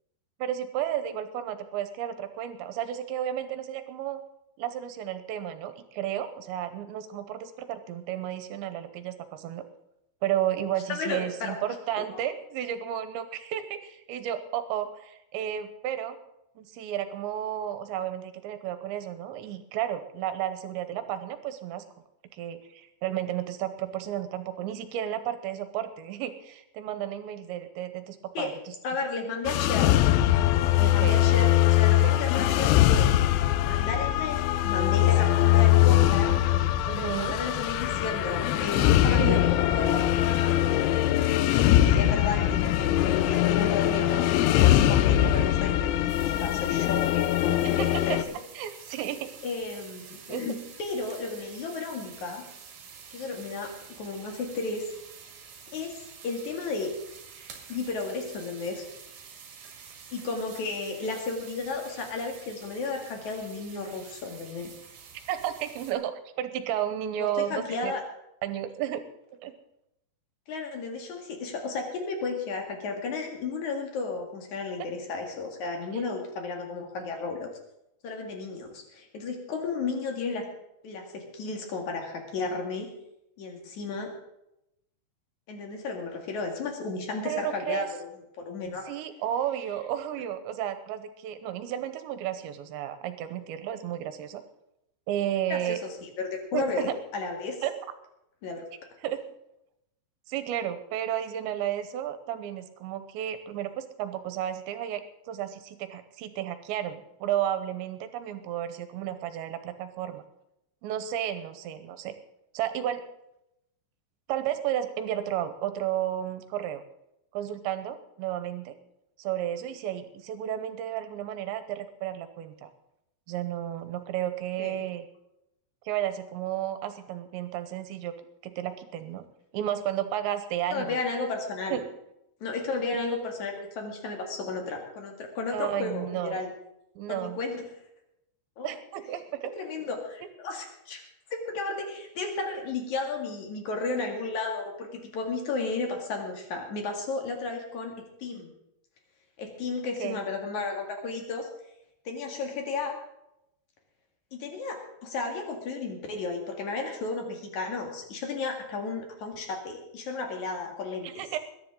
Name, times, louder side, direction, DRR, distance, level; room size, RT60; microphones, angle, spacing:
voice 1, 0.4-4.2 4.6-9.6 10.2-16.2 16.6-21.8 22.3-28.7 30.8-31.2 32.0-32.1 36.9-37.4 39.1-39.4 47.8-48.2 48.5-49.3 50.3-50.5 65.3-67.9 68.4-69.0 69.4-69.5 87.3-87.9 88.9-94.4 95.1-95.8 96.5-96.9 97.6-97.7 99.0-99.2 100.3-110.2 110.8-112.1 112.5-113.1 114.3-116.8 117.3-118.8 119.2-122.7 123.3-125.0 125.9-128.1 128.4-129.2 129.5-131.0 131.7-131.8 135.5-136.4 137.0-137.4 138.6-139.5 150.0-150.2 161.0-161.4, right 11 dB, 80° right, 10 dB, 3.1 m, -32 dB
voice 2, 10.9-11.6 12.0-12.1 28.3-28.5 28.8-29.9 30.8-33.1 33.6-36.3 37.0-40.6 41.5-48.2 49.4-52.4 53.1-54.9 55.7-56.9 57.7-58.8 60.1-64.7 67.2-68.0 70.5-77.5 78.0-80.5 80.8-82.9 83.4-84.1 85.5-88.1 88.4-88.9 95.5-97.6 98.4-98.6 124.6-124.9 130.7-131.8 132.4-136.5 137.1-137.6 138.6-138.7 139.6-141.0 141.3-148.5 149.4-151.5 152.0-153.0 154.3-161.2, left 4 dB, 50° left, 3 dB, 2.7 m, -33 dB
sound 1, 29.5-48.2, left 14 dB, 90° left, 3.1 m, -22 dB
sound 2, 34.6-45.4, left 7 dB, 70° left, 2.5 m, -36 dB
sound 3, 46.1-65.9, right 6 dB, 55° right, 3.2 m, -48 dB
21.0 x 10.5 x 3.8 m, 0.84 s
omnidirectional pair, 5.3 m